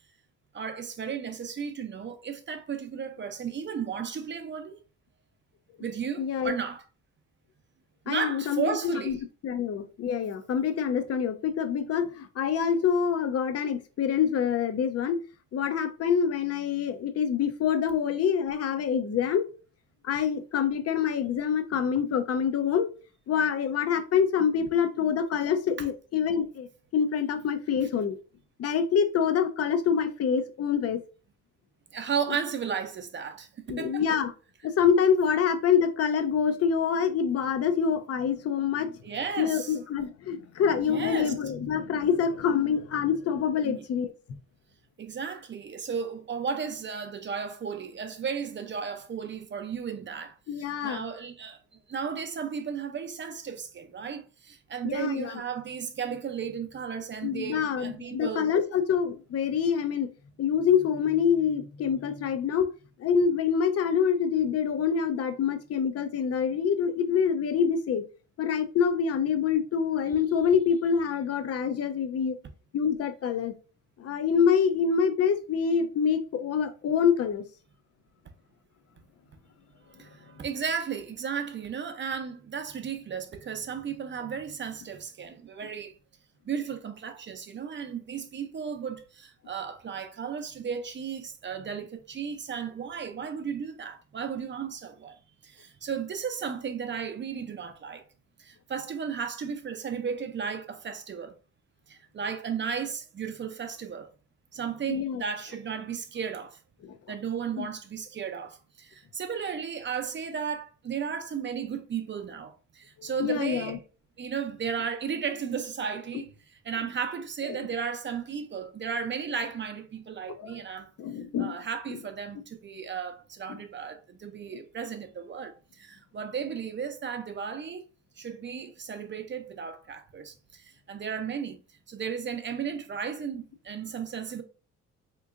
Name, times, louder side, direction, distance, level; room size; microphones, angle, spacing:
voice 1, 0.5-4.8 5.8-6.8 8.1-9.2 31.9-34.2 39.0-39.8 40.9-41.3 43.6-43.8 45.0-51.6 51.9-58.5 80.0-86.0 86.4-95.2 95.4-98.1 98.4-101.3 101.9-104.1 104.5-106.6 107.1-113.8 114.2-120.9 121.4-127.8 128.2-131.6 131.9-134.4, right 7 dB, 40° right, 0.6 m, -34 dB
voice 2, 6.2-6.5 8.1-9.2 9.4-15.2 15.5-19.5 20.0-22.9 23.3-26.7 26.9-28.2 28.6-31.0 33.7-34.3 34.6-38.9 39.4-44.1 50.5-51.0 54.8-55.3 57.2-60.1 60.4-62.7 63.0-68.0 68.4-72.4 72.7-73.5 74.0-77.4 104.9-105.2 106.8-106.9 107.6-107.7 113.0-113.8 117.5-117.6 120.3-120.6 121.0-121.6, left 7 dB, 55° left, 0.6 m, -26 dB
3.5 x 3.0 x 2.4 m
cardioid pair, 90°, 30 cm